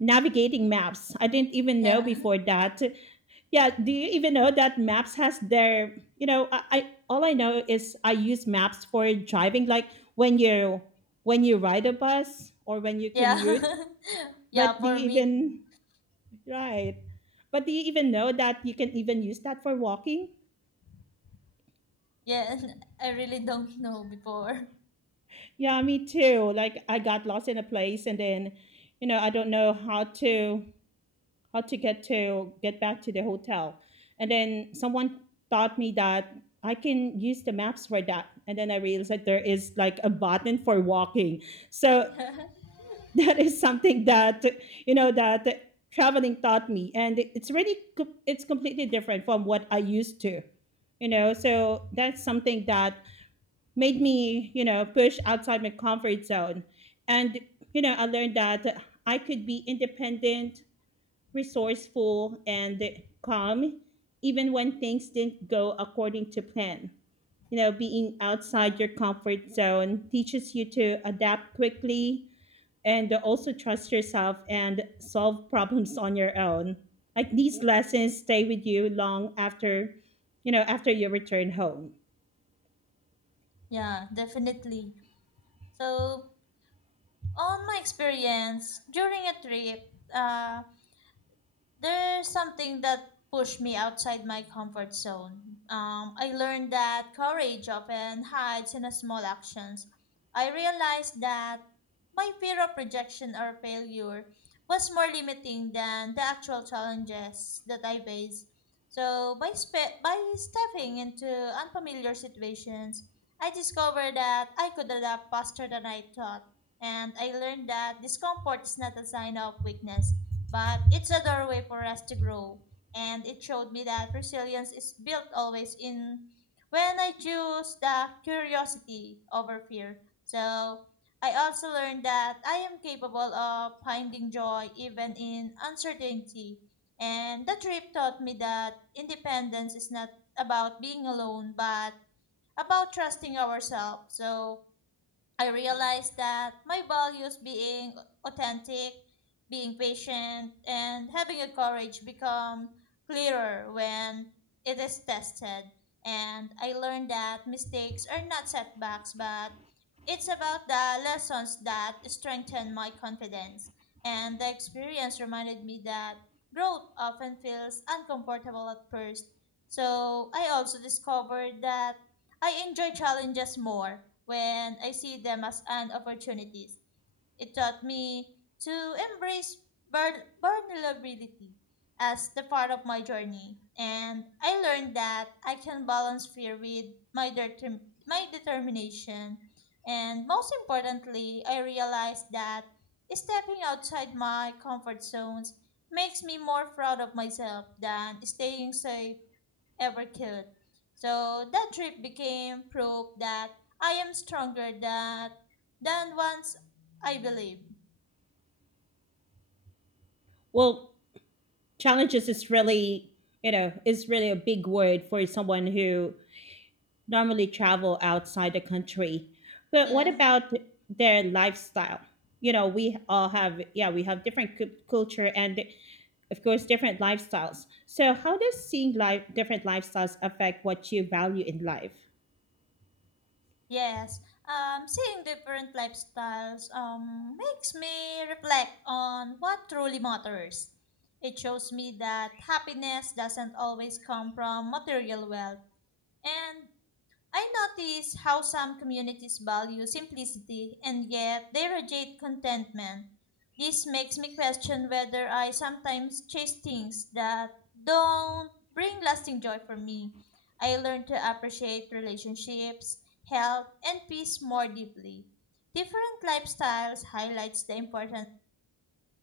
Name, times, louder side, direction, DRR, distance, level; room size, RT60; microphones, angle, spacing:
voice 1, 0.0-3.1 3.5-5.9 6.2-6.8 7.1-10.8 11.3-13.6 14.5-15.5 16.5-16.9 17.5-20.3 25.3-28.5 29.0-30.6 31.5-33.7 34.2-35.1 35.5-42.1 43.1-45.6 45.9-50.4 51.0-52.9 53.8-56.6 57.1-57.4 57.7-60.5 61.3-62.9 63.2-63.7 64.2-66.3 66.6-66.9 67.5-72.2 72.8-76.8 77.2-79.9 80.4-81.9 120.3-120.4 210.5-210.8 211.8-213.0 213.4-216.6 217.1-220.4 221.0-222.0 222.4-226.0 226.4-227.6 227.9-231.9, right 1 dB, 15° right, 15 dB, 0.4 m, -26 dB
voice 2, 1.8-2.3 13.1-15.5 22.3-24.7 42.1-43.1 68.5-68.9 83.7-84.9 85.8-86.2 87.4-89.8 90.1-90.6 91.8-93.0 93.3-99.8 100.3-101.6 102.1-104.2 104.7-108.3 108.9-112.9 113.4-116.4 116.8-120.1 120.5-122.6 122.9-126.2 126.7-129.9 130.3-130.8 131.2-136.6 137.0-140.1 140.4-141.9 142.6-144.6 145.4-148.9 149.5-152.7 153.1-154.3 154.6-155.7 156.0-159.5 160.1-163.6 164.0-166.2 166.5-169.2 169.7-171.9 172.4-174.0 174.3-176.7 177.4-178.2 178.6-179.5 179.9-181.5 182.0-187.8 188.1-189.4 189.8-192.6 193.1-195.5 195.9-199.2 199.8-200.4 201.0-203.5 203.8-205.3 205.8-206.5 207.0-207.7 219.8-220.3 233.7-234.2 234.5-240.6 241.2-245.6 246.2-246.7 247.3-253.0 253.6-257.5 257.8-258.5 258.8-260.1 260.6-262.9 263.3-265.2 265.7-268.3, left 5 dB, 55° left, 13 dB, 0.9 m, -32 dB
9.0 x 5.6 x 7.9 m, 0.43 s
wide cardioid pair, 50°, 49 cm